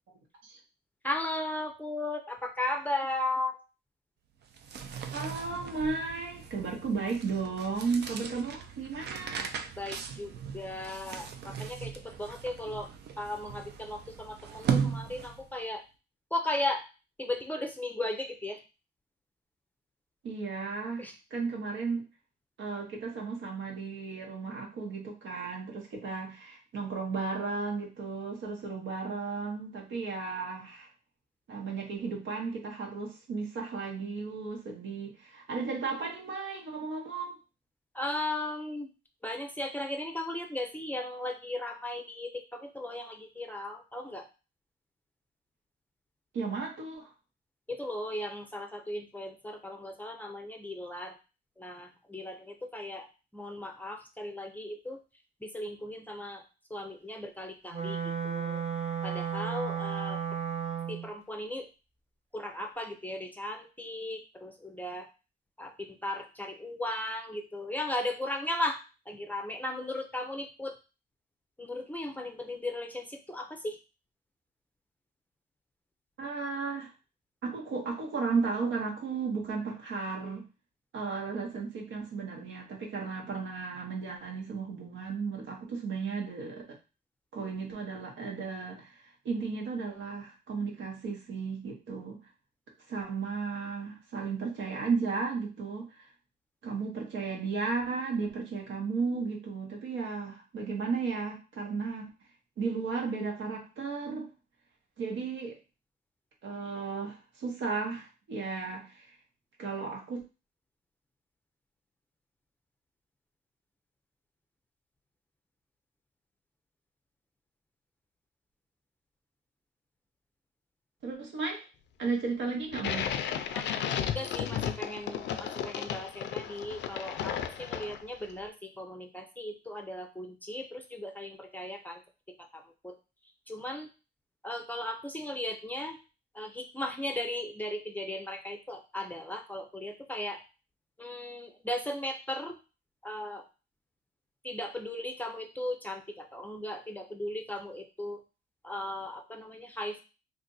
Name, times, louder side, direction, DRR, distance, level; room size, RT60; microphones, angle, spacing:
voice 1, 1.0-3.6 9.8-12.9 13.2-15.8 16.3-16.9 17.2-18.6 21.0-21.1 37.9-38.9 39.2-44.3 47.7-51.2 51.6-53.1 53.3-55.0 55.4-56.4 56.7-58.6 59.0-60.4 60.9-61.7 62.3-65.1 65.6-68.8 69.1-70.8 71.6-73.8 123.5-123.6 124.1-132.0 132.4-133.0 133.5-133.9 134.4-136.0 136.3-140.4 141.0-142.6 143.0-143.5 144.4-148.2 148.6-150.0, left 1 dB, 10° left, 4 dB, 0.5 m, -36 dB
sound 1, 4.4-15.6, right 7 dB, 60° right, 0.5 m, -37 dB
voice 2, 5.1-9.5 20.2-21.0 21.3-22.0 22.6-30.9 31.5-37.4 46.3-47.1 76.2-76.9 77.4-80.5 80.9-86.8 87.3-92.2 92.9-96.1 96.6-102.1 102.6-104.3 105.0-105.5 106.4-109.1 109.6-110.2 121.0-121.7 122.0-123.1, right 4 dB, 75° right, 0 dB, 1.1 m, -34 dB
Wind instrument woodwind instrument, 57.7-61.1, right 8 dB, 35° right, 0.9 m, -33 dB
sound 2, 122.7-128.2, left 9 dB, 65° left, 0.4 m, -34 dB
2.6 x 2.5 x 3.9 m, 0.31 s
cardioid pair, 90°, 20 cm